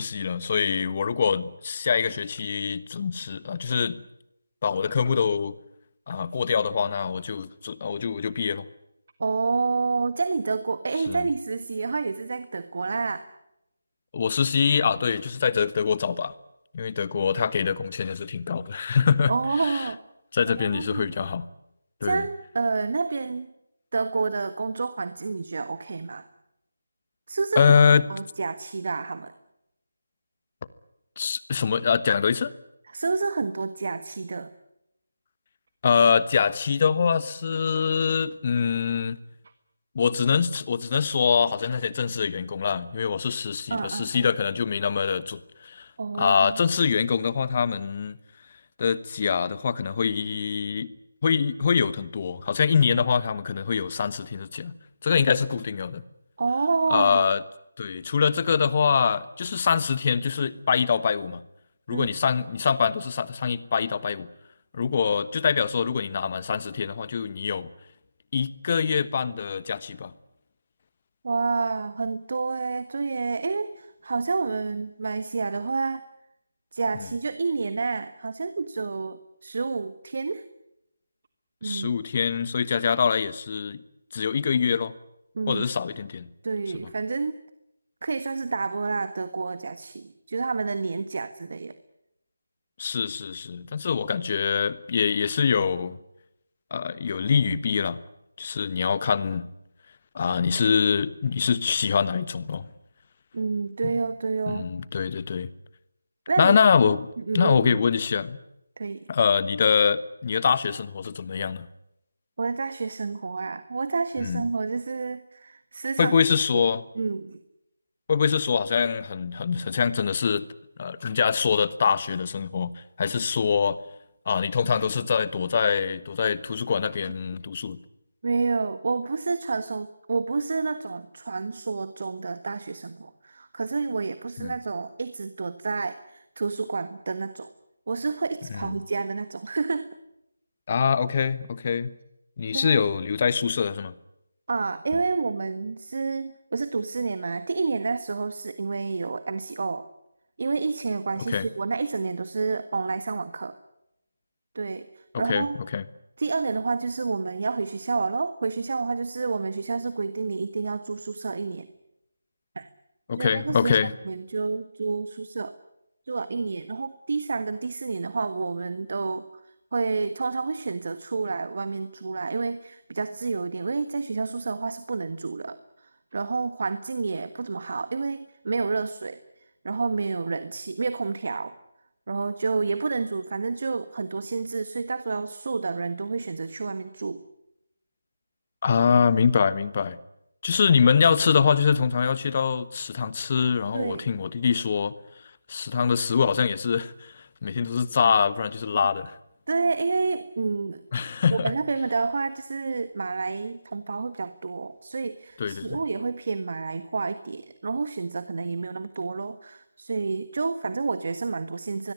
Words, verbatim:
习了，所以我如果下一个学期准时啊、呃就是把我的科目都啊、过掉的话，那我就准啊我就我就毕业咯。哦，在你德国，诶，在是你实习的话也是在德国啦。我实习啊，对，就是在德德国找吧，因为德国他给的工钱也是挺高的，哦在这边也是哦，会比较好。这样对。呃，那边德国的工作环境你觉得 OK 吗？是不是很呃，多假期的啊他们什么啊？讲多一次？是不是很多假期的？呃，假期的话是，嗯，我只能我只能说，好像那些正式的员工啦，因为我是实习的，实习嗯嗯的可能就没那么的准啊、哦正式员工的话，他们的假的话可能会会会有很多，好像一年的话，他们可能会有三十天的假，这个应该是固定了的。哦呃，对，除了这个的话，就是三十天，就是拜一到拜五嘛。如果你上你上班都是上上一拜一到拜五，如果就代表说，如果你拿满三十天的话，就你有一个月半的假期吧。哇，很多诶，对耶，因为好像我们马来西亚的话，假期嗯，就一年呐，好像只有十五天。十五嗯天，所以加加到来也是只有一个月咯，或者是少一点嗯，点，是对，吧？反正可以算是 double 啦，德国的假期就是他们的年假之类的。是是是，但是我感觉也也是有呃有利与弊啦，就是你要看啊、你是你是喜欢哪一种咯。嗯，对哦，对哦。嗯，对对对。那那你，那我那我可以嗯嗯，问一下，可以。呃，你的你的大学生活是怎么样的？我的大学生活啊，我的大学生嗯，活就是时常会不会是说嗯，会不会是说好像很很很像真的是呃人家说的大学的生活，还是说啊、你通常都是在躲在躲在图书馆那边读书？没有，我不是传说，我不是那种传说中的大学生活，可是我也不是那嗯种一直躲在图书馆的那种，我是会一直跑回嗯家的那种。啊，OK OK，你是对有留在宿舍的是吗？啊，因为我们是我是读四年嘛，第一年那时候是因为有 M C O，因为疫情的关系，所以我 OK 那一整年都是 online 上网课。对，然 OK 后 OK，第二年的话就是我们要回学校了咯，回学校的话就是我们学校是规定你一定要住宿舍一年，所以那 OK 个时候 OK，我们就住宿舍住了一年，然后第三跟第四年的话，我们都会通常会选择出来外面住啦，因为比较自由一点，因为在学校宿舍的话是不能住的，然后环境也不怎么好，因为没有热水，然后没有冷气，没有空调。然后就也不能煮，反正就很多限制，所以大多数的人都会选择去外面住。啊，明白明白，就是你们要吃的话，就是通常要去到食堂吃，然后我听对，我弟弟说，食堂的食物好像也是每天都是炸的，不然就是拉的。对，因为嗯，我们那边的话就是马来同胞会比较多，所以对对对，食物也会偏马来化一点，然后选择可能也没有那么多咯，所以就反正我觉得是蛮多限制。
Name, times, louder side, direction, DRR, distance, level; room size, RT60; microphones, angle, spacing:
voice 1, 0.0-4.0 4.6-5.6 6.1-8.6 11.1-11.3 14.1-16.3 16.7-19.3 19.6-19.8 20.3-21.4 22.0-22.2 27.6-28.1 31.2-32.5 35.8-39.2 39.9-45.9 46.2-48.2 48.8-50.9 51.2-54.7 55.0-56.0 56.9-57.4 57.8-61.4 61.9-64.3 64.7-67.7 68.3-70.1 81.6-83.8 84.1-84.9 85.5-86.3 92.8-96.0 96.7-98.0 98.4-99.5 100.1-102.6 104.5-105.5 106.4-107.1 107.3-108.4 109.1-111.7 114.2-114.4 116.0-116.8 118.1-120.5 120.8-122.7 123.0-123.8 124.3-127.8 134.4-134.5 138.6-138.7 140.7-141.9 142.4-143.9 151.3-151.5 155.1-155.4 155.7-155.8 163.1-163.9 188.6-190.0 190.4-194.9 195.5-199.2 200.9-201.5 205.4-205.8, left 6 dB, 35° left, 17 dB, 1.3 m, -24 dB
voice 2, 9.2-13.3 19.3-20.0 20.6-21.1 22.0-23.5 23.9-26.3 27.3-27.7 28.1-29.3 32.9-34.5 43.7-44.3 46.0-46.6 56.4-57.3 61.9-62.1 71.2-76.0 76.7-80.4 81.6-82.0 85.3-85.6 86.4-87.4 88.0-91.7 103.3-104.7 106.3-106.6 106.8-107.8 108.8-109.1 112.4-116.2 116.5-116.6 116.9-117.4 128.2-137.5 137.9-139.9 142.5-142.8 144.5-149.9 150.4-153.5 154.5-155.6 156.2-161.7 162.5-162.7 163.1-163.7 164.0-165.5 166.1-169.3 169.7-179.2 179.6-181.5 182.1-187.2 193.7-194.1 199.5-200.8 201.3-211.9, right 4 dB, 50° right, 12 dB, 1.5 m, -29 dB
25.5 x 21.5 x 9.7 m, 0.84 s
figure-of-eight pair, 155°, 0 cm